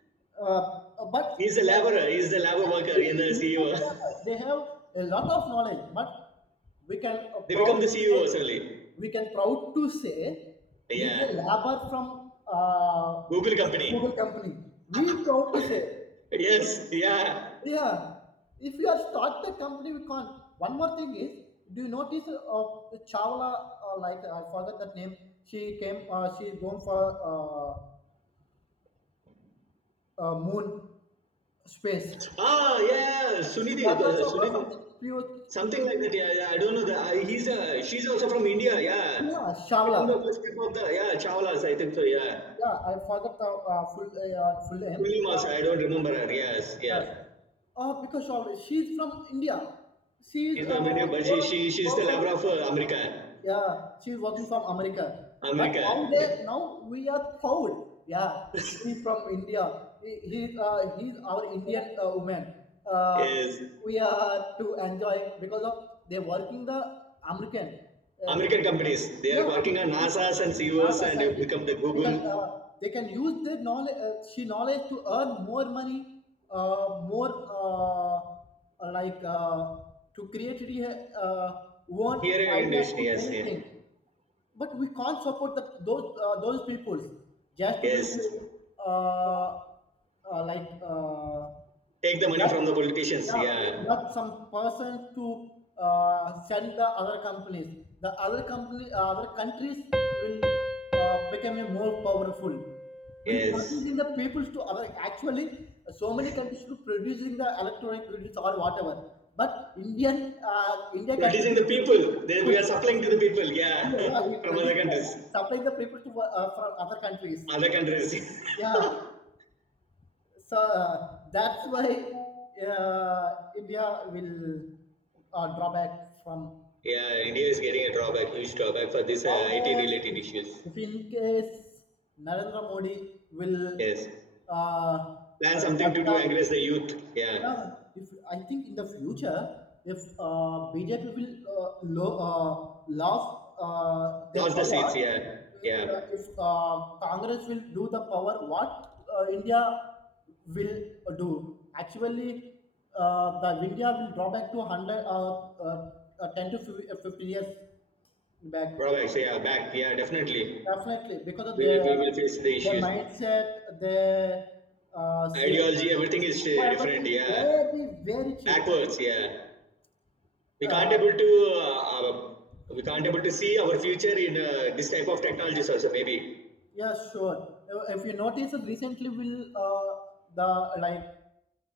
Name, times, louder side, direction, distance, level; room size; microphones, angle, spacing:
voice 1, 0.3-1.9 2.6-6.2 6.9-7.8 8.1-8.3 9.0-10.4 10.9-13.3 13.9-16.0 17.6-18.2 18.6-21.4 21.7-25.2 25.5-27.9 30.2-30.9 31.7-32.4 33.8-35.5 39.2-40.2 42.6-45.5 46.9-47.1 47.8-49.8 50.2-51.6 51.8-52.2 53.4-55.3 55.6-62.6 62.8-63.4 63.8-67.8 68.2-68.4 69.3-69.7 70.0-70.1 70.8-71.4 71.9-76.1 76.5-78.4 78.8-79.9 80.1-83.6 84.6-87.2 87.6-88.5 88.8-89.7 90.2-91.6 92.4-92.7 93.2-95.5 95.8-100.6 100.9-102.7 103.3-109.1 109.4-111.5 112.4-112.6 113.8-117.5 118.6-119.0 120.5-124.7 125.3-126.5 129.3-130.2 130.6-131.7 132.2-133.8 134.5-135.2 135.5-136.4 137.4-145.1 145.5-149.9 150.5-152.5 152.9-155.9 156.2-157.6 158.4-158.8 160.6-162.2 162.6-164.5 164.9-165.7 166.6-168.6 170.6-171.1 175.5-175.6 176.7-181.1, left 3 dB, 35° left, 1.3 m, -31 dB
voice 2, 1.4-3.9 7.5-8.6 10.9-11.3 13.3-13.9 14.9-15.2 15.5-15.8 16.3-17.5 32.2-34.6 35.5-39.3 39.9-42.4 45.0-47.0 50.6-53.3 55.4-56.3 58.5-58.9 63.1-63.5 68.3-72.2 82.2-83.5 87.8-88.1 92.0-93.7 103.3-103.8 106.2-106.4 111.2-114.2 114.4-115.1 117.5-118.9 126.8-130.6 133.8-134.0 135.4-137.5 144.3-145.2 145.6-145.9 158.8-160.6 161.6-162.9 165.3-167.5 168.5-169.4 170.6-172.2 172.7-176.2, right 2 dB, 45° right, 5.0 m, -26 dB
sound 1, 99.9-103.2, right 1 dB, 5° right, 1.5 m, -31 dB
30.0 x 17.0 x 8.1 m
cardioid pair, 40°, 16 cm